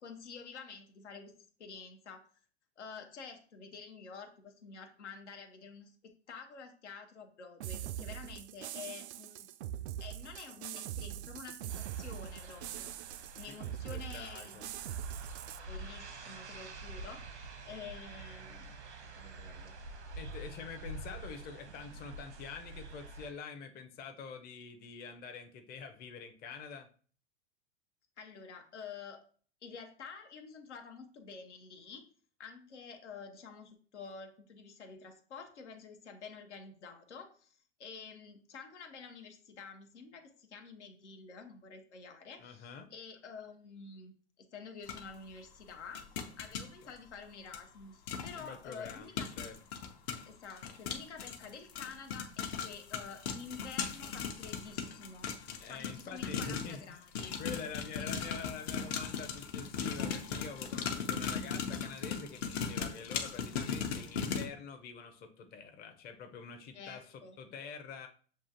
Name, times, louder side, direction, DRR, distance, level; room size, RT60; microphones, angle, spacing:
voice 1, 0.0-1.3 1.6-2.3 2.8-9.5 10.0-14.6 15.7-18.8 19.2-19.7 28.2-29.2 29.6-32.0 32.4-44.1 44.4-46.0 46.4-49.3 50.3-57.4 58.0-58.5 66.7-67.4, left 5 dB, 85° left, 4 dB, 1.0 m, -49 dB
sound 1, 7.6-15.6, right 12 dB, 75° right, 0.5 m, -42 dB
sound 2, 11.7-23.3, right 2 dB, 90° right, 1.0 m, -47 dB
voice 2, 13.5-14.7 20.2-26.9 42.4-42.9 48.4-49.6 55.6-68.1, left 6 dB, 30° left, 6 dB, 0.6 m, -46 dB
sound 3, 44.9-45.0 45.9-46.7 47.5-47.6 48.1-48.4 48.7-56.8 57.1-64.5, left 6 dB, 65° left, 1.0 m, -37 dB
7.3 x 2.4 x 2.8 m, 0.43 s
hypercardioid pair, 105°, 34 cm